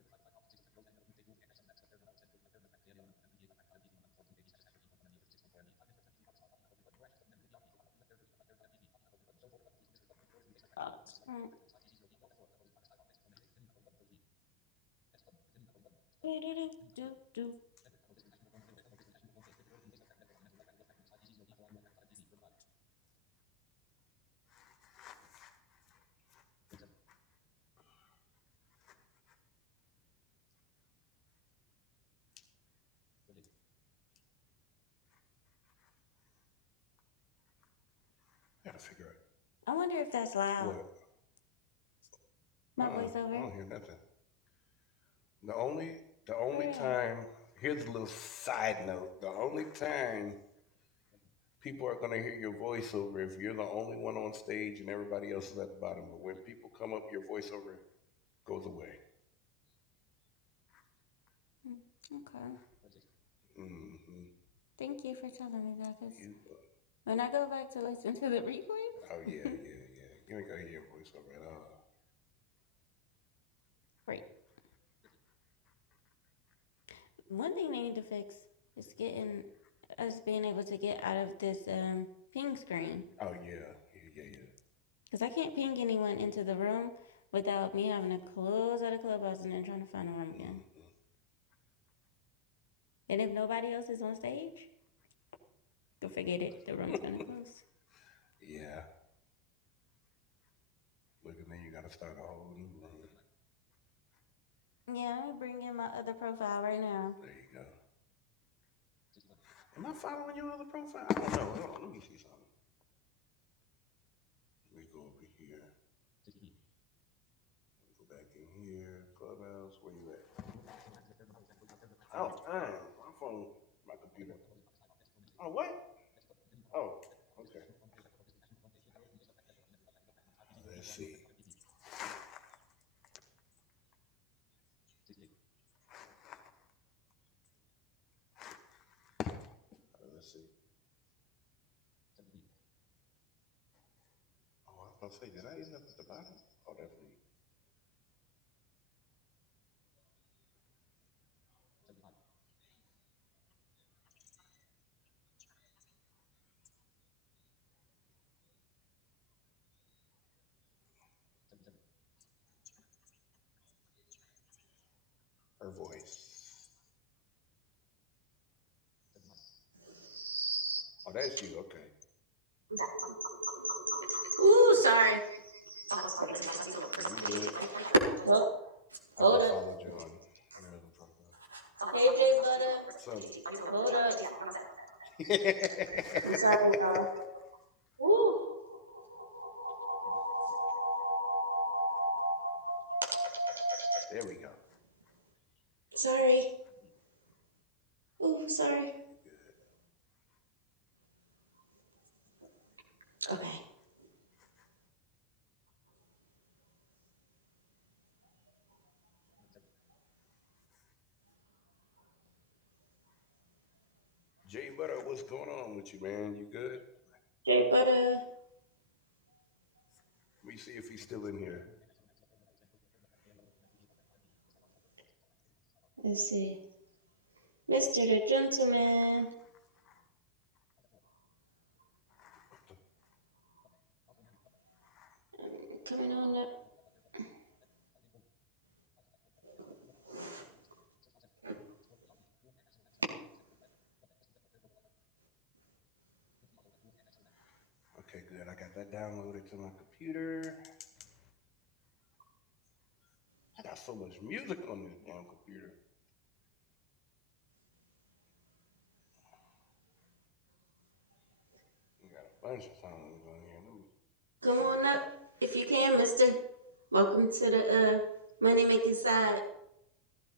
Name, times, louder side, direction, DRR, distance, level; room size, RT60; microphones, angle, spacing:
voice 1, 10.8-11.5 16.2-17.5 39.7-40.7 42.8-43.5 46.5-46.9 61.6-61.8 62.1-62.6 64.8-66.1 67.1-68.9 69.4-69.6 74.1-74.2 76.9-77.0 77.3-78.4 78.8-79.5 80.0-82.1 82.3-83.0 85.1-86.9 87.3-90.6 93.1-94.7 96.0-97.4 104.9-107.2, left 8 dB, 70° left, 10 dB, 1.1 m, -36 dB
voice 2, 19.4-19.8 20.4-20.6 21.2-21.8 24.5-25.6 25.9-26.0 26.3-26.4 26.7-26.9 28.9-29.0 33.3-33.4 38.6-39.1 40.6-40.8 42.8-44.0 45.4-46.0 46.3-50.4 51.6-57.8 58.5-59.0 60.7-60.8 63.6-64.3 66.2-66.6 69.0-71.8 83.2-84.5 90.3-90.9 96.9-97.2 97.9-98.9 101.2-103.1 107.2-107.7 109.1-112.4 114.7-115.7 116.4-116.5 118.1-123.5 123.8-124.4 125.2-125.7 126.5-127.0 127.4-127.7 128.0-128.1 128.9-129.1 130.5-131.2 131.8-132.6 135.2-135.3 135.9-136.4 138.4-138.8 139.2-139.5 140.0-140.5 142.2-142.3 144.7-147.1 151.9-152.1 161.7-161.8 165.6-166.7 169.2-169.6 171.1-171.9 176.9-177.5 179.2-180.2 180.6-181.3 183.0-183.2 185.0-187.0 194.1-194.6 199.2-199.5 214.4-216.8 220.4-221.7 223.3-223.5 228.8-228.9 229.9-230.0 232.2-232.8 234.2-234.3 234.8-235.2 246.8-246.9 247.4-247.6 247.9-249.7 250.0-251.1 253.5-255.7 259.2-259.4 262.0-263.8, left 8 dB, 45° left, 8 dB, 2.1 m, -42 dB
voice 3, 170.0-170.8 172.7-173.1 173.4-178.5 179.2-179.7 180.5-180.6 181.5-182.9 183.5-185.1 186.2-187.0 188.0-194.0 195.9-196.5 198.2-198.9 203.2-203.6 217.4-218.2 226.0-226.6 227.7-229.3 235.4-235.6 235.9-236.5 237.1-237.3 239.6-239.7 240.1-240.4 241.4-241.6 264.4-265.0 265.4-266.4 266.9-268.0 268.4-269.4, right 1 dB, 85° right, 4 dB, 2.2 m, -29 dB
15.0 x 14.5 x 4.2 m, 0.76 s
figure-of-eight pair, 75°, 0 cm